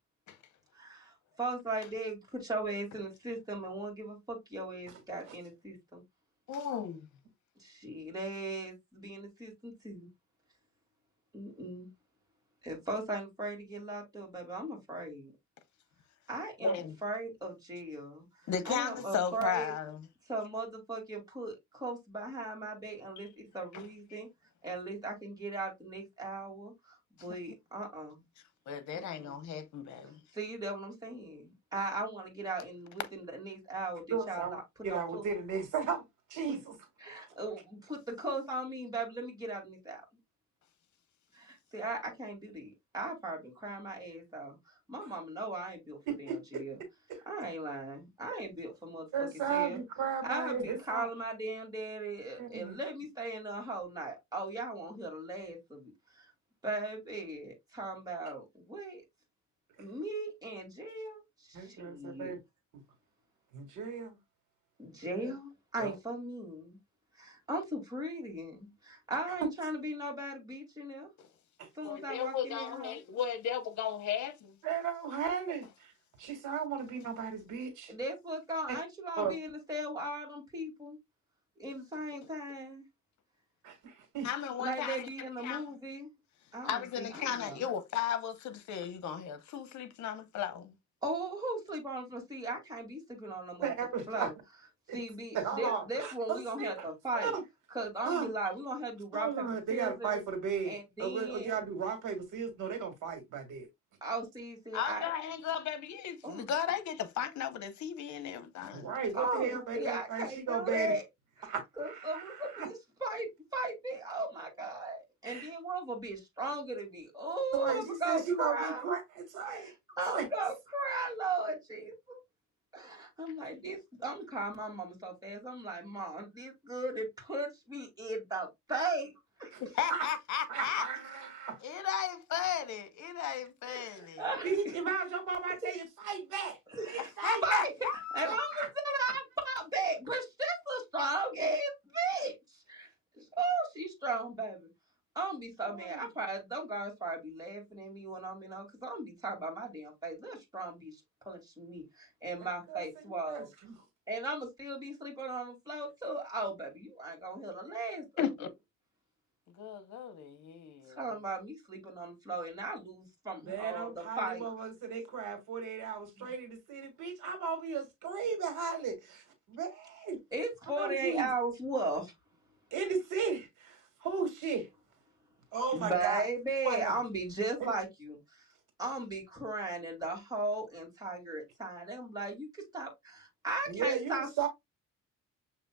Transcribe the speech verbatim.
Folks like that put your ass in the system and won't give a fuck your ass got in the system. Mm. Shit, they ass be in the system too. Mm-mm. If folks ain't afraid to get locked up, baby, I'm afraid. I am mm. afraid of jail. The county's so proud to motherfucking put cuffs behind my back unless it's a reason, unless I can get out the next hour. But uh-uh. Well, that ain't gonna happen, baby. See, that's what I'm saying. I, I want to get out in within the next hour. That y'all lock, put get out within the next hour. Jesus. Uh, put the cuffs on me, baby. Let me get out in this hour. See, I, I can't do that. I probably been crying my ass off. My mama know I ain't built for damn jail. I ain't lying. I ain't built for motherfucking jail. I be calling my damn daddy and, and let me stay in the whole night. Oh, y'all won't hear the last of it. Baby, talking about what? Me in jail? Shit. In jail? Jail? Ain't for me. I'm too pretty. I ain't trying to be nobody bitch in there. Well, that, was gonna ha- well, that was gonna happen. That don't happen. She said, I don't want to be nobody's bitch. That's what's going on. Ain't you gonna be in the cell with all them people in the same time? I mean, one like time they be in the count. movie. I, I was in the county. It was five of us to the cell. You gonna have two sleeping on the floor. Oh, who sleep on the floor? See, I can't be sleeping on the motherfucking floor. See, be, that, that's when we gonna have to fight. Cause I'm be like, we gonna have to do rock, paper, scissors. They gotta fight for the bed. And then, or y'all do rock, paper, scissors? No, they gonna fight by that. Oh, see, see. I got hang up, baby. Yes. Oh. Girl, they get to fighting over the T V and everything. Right. What oh, the hell, baby? Yeah, I she go bad. Cause some bitch fight, fight me. Oh my God. And then one of a bitch stronger than me. Oh, I'm gonna she cry. Gonna be crying. I'm gonna cry, Lord Jesus. I'm like, this, I'm calling my mama so fast. I'm like, Mom, this good and punch me in the face. It ain't funny. It ain't funny. If I was your mama, I tell you, fight back. Fight back. And I'm gonna tell her I fought back. But she's a strong ass bitch. Oh, she's strong, baby. I'm gonna be so mad. I probably, them girls probably be laughing at me when I'm in on, because I'm gonna be talking about my damn face. That strong bitch punched me in my face, swallow. And I'm gonna still be sleeping on the floor, too. Oh, baby, you ain't gonna hear the last of it. Good, good, yeah. Talking about me sleeping on the floor, and I lose from um, the fight. Motherfuckers said they cried forty-eight hours straight in the city. Bitch, I'm over here screaming, hollering. Man. It's forty-eight hours what? In the city. Oh, shit. Oh my Baby, God. Baby, I'm gonna be just like you. I'm gonna be crying the whole entire time. I'm like, you can stop. I can't yeah, stop.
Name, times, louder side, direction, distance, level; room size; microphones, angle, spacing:
voice 1, 0.7-6.0 7.6-10.1 11.3-11.9 12.6-15.3 16.3-16.8 17.0-18.3 18.7-19.7 20.3-24.3 24.6-28.2 29.0-29.4 30.3-34.6 34.9-35.2 36.5-36.6 37.0-40.0 41.3-44.6 44.9-46.8 47.3-49.8 50.2-55.9 56.2-56.3 56.6-59.0 59.8-61.2 61.5-62.3 64.8-66.8 67.2-71.1 71.7-73.0 77.9-81.0 81.6-82.8 84.6-86.1 86.5-87.6 91.0-93.7 94.1-94.3 94.9-97.4 97.7-100.2 100.6-101.5 104.0-105.0 106.2-106.5 109.1-111.0 111.4-118.8 119.5-122.2 122.7-129.1 129.4-129.6 133.6-134.8 136.7-137.1 137.4-137.7 138.1-142.3 142.7-142.9 143.2-144.7 145.2-151.0 151.3-153.5 154.1-158.3 160.9-164.4 166.2-166.3 170.3-172.1 175.7-178.4 178.8-184.5, right 2 dB, 10° right, 2.2 m, -37 dB
voice 2, 6.5-7.1 16.6-17.0 18.5-20.1 23.2-23.3 23.7-23.9 28.7-30.2 71.2-71.3 71.8-74.6 82.2-82.3 84.2-85.1 85.4-85.7 86.6-90.7 104.7-109.0 129.7-130.9 131.6-134.3 137.2-138.6 158.2-158.5 159.6-161.1, left 8 dB, 65° left, 0.9 m, -35 dB
voice 3, 34.1-34.6 34.8-36.0 36.3-36.8 45.0-45.2 46.1-46.6 47.1-47.2 49.1-51.1 52.4-52.8 61.5-62.4 63.5-64.2 65.0-65.3 65.8-65.9 71.6-71.7 74.6-75.9 76.2-77.9 79.2-79.3 83.6-84.3 93.6-94.3 94.9-95.0 95.3-96.9 97.1-97.4 98.0-98.3 99.1-103.7 108.7-110.9 111.5-112.7 115.3-115.5 117.5-119.7 120.1-120.3 129.5-129.6 129.9-130.1 130.5-131.6 134.4-136.6 136.9-137.6 138.2-138.7 145.7-146.1 152.4-153.8 163.4-170.2 170.8-171.3 172.7-174.7 175.5-176.2 176.6-176.9 177.6-177.7 183.7-184.5, right 6 dB, 85° right, 1.8 m, -35 dB
6.8 x 2.9 x 2.2 m
cardioid pair, 90°, 30 cm